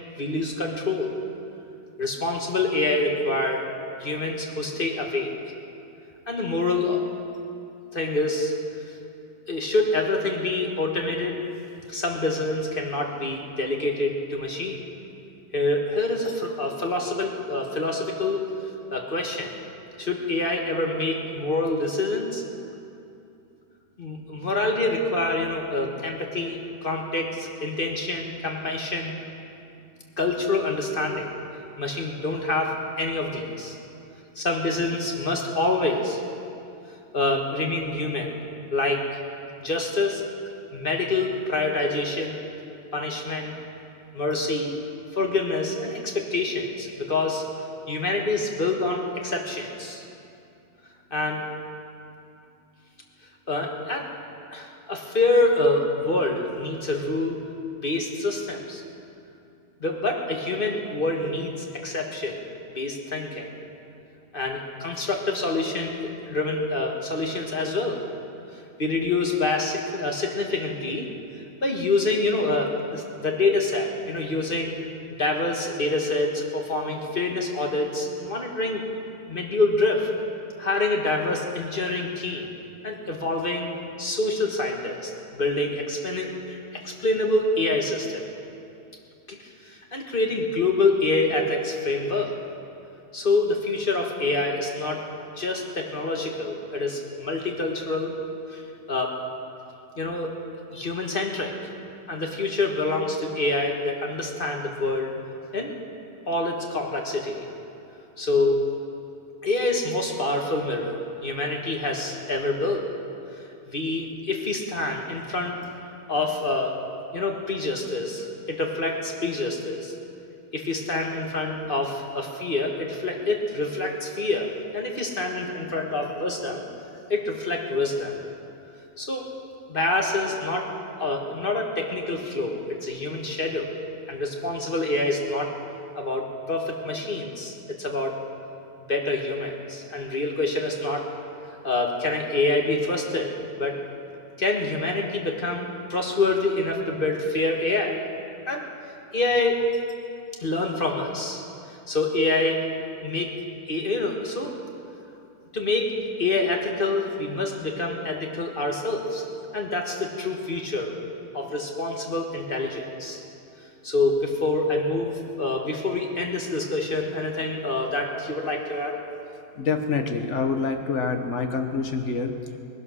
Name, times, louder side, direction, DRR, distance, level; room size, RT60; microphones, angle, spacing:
voice 1, 0.2-1.1 2.0-3.6 4.0-5.3 6.3-7.0 7.9-8.5 8.9-9.0 9.5-11.4 11.9-14.8 15.5-18.5 18.9-19.5 20.0-22.4 24.0-29.2 30.2-31.3 31.8-33.7 34.3-36.2 37.1-38.4 38.7-39.2 39.6-40.2 40.7-42.4 42.9-43.5 44.1-44.7 45.1-47.4 47.9-50.0 51.1-51.5 53.5-54.1 54.5-57.4 57.8-58.8 59.8-62.4 62.7-63.5 64.3-68.0 68.8-71.1 71.6-74.8 75.2-78.8 79.3-80.1 80.6-82.5 82.8-83.7 84.0-86.6 86.8-88.2 89.3-89.4 89.9-92.3 93.1-95.0 95.4-98.2 98.5-98.6 98.9-99.1 100.0-100.4 100.7-101.5 102.1-105.1 105.5-105.7 106.3-107.5 108.2-108.6 109.4-112.8 113.7-115.7 116.1-116.7 117.1-119.9 120.5-126.6 127.1-128.2 129.0-129.2 129.7-130.7 131.0-133.7 134.1-135.5 135.9-138.1 138.9-141.1 141.6-143.3 143.6-143.8 144.4-148.0 148.5-148.6 149.1-149.6 150.4-152.6 153.0-153.3 153.7-154.5 155.5-155.9 156.2-159.2 159.5-160.9 161.3-163.2 163.8-169.0, left 2 dB, 35° left, 1 dB, 1.6 m, -26 dB
voice 2, 169.6-172.3, left 4 dB, 50° left, 6 dB, 1.2 m, -26 dB
20.5 x 11.0 x 6.3 m, 2.7 s
omnidirectional pair, 1.7 m